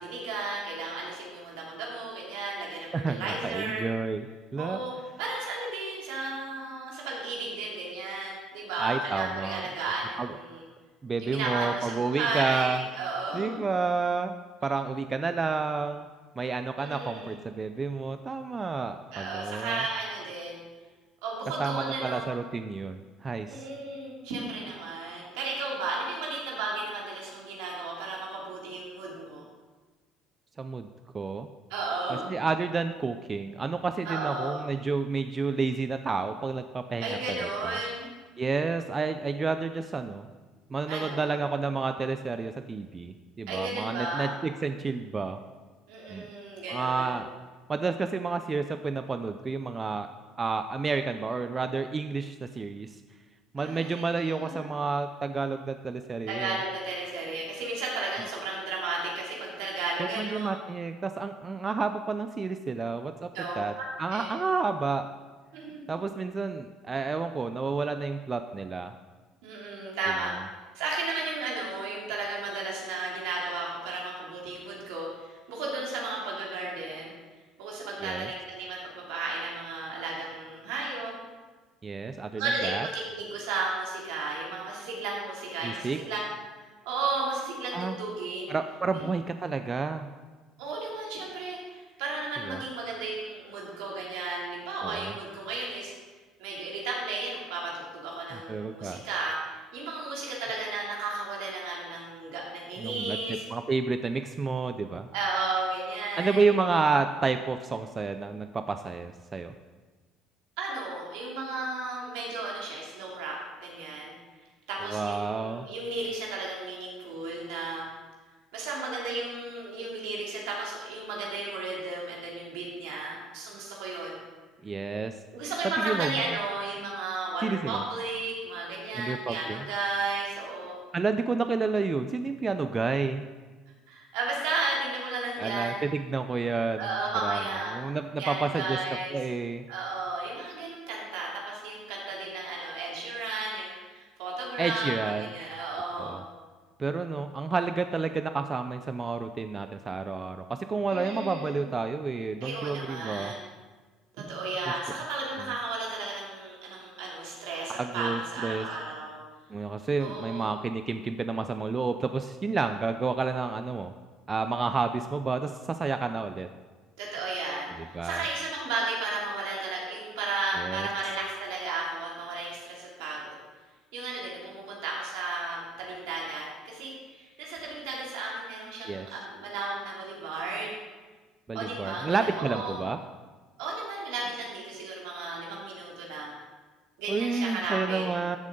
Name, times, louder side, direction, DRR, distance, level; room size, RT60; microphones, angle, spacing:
voice 1, 0.0-3.8 4.6-4.9 5.2-10.6 11.2-13.6 16.8-17.3 19.1-20.6 21.2-22.3 23.5-29.4 31.7-32.3 34.0-34.6 37.0-38.1 40.9-41.3 43.5-44.3 45.9-47.2 53.6-54.6 56.3-60.5 63.3-63.6 64.1-64.3 65.5-65.9 69.4-70.3 70.7-77.1 77.6-81.1 82.4-86.3 86.8-88.5 88.9-89.1 90.6-95.9 96.4-103.4 105.1-106.6 110.6-113.4 113.6-114.1 114.7-117.8 118.5-124.2 125.3-130.7 133.9-135.8 136.8-137.7 138.2-139.2 139.7-146.2 150.9-151.5 152.4-153.4 154.3-159.2 160.0-160.5 167.0-173.3 173.9-180.7 181.5-182.8 183.6-186.3 187.0-188.1, right 3 dB, 80° right, -2 dB, 2.8 m, -34 dB
voice 2, 2.9-4.3 4.5-4.8 8.8-9.7 10.2-10.3 11.0-12.8 13.3-14.3 14.6-16.1 16.4-19.8 21.6-23.7 30.6-30.9 31.1-31.5 32.1-37.8 38.4-40.3 40.7-45.4 46.1-46.3 46.7-47.3 47.7-50.1 50.4-53.0 53.5-56.6 60.0-63.3 63.6-65.0 65.9-68.9 70.2-70.4 78.0-78.3 81.8-82.9 85.6-86.0 87.7-88.0 88.5-90.1 92.4-92.6 94.8-95.1 98.5-99.0 102.8-103.2 103.5-105.1 106.2-109.5 114.8-115.7 124.6-125.1 125.8-126.1 127.4-127.8 129.0-129.7 130.9-133.3 135.4-136.9 137.2-137.4 137.7-138.8 139.1-139.7 144.6-145.3 146.0-146.2 146.8-153.3 154.7-154.8 157.8-158.7 159.5-163.9 164.3-166.5 167.9-168.2 170.5-170.9 178.8-179.1 181.5-183.0 187.1-188.4, right 4 dB, 30° right, 8 dB, 0.5 m, -30 dB
14.0 x 7.2 x 3.8 m, 1.3 s
hypercardioid pair, 70°, 0 cm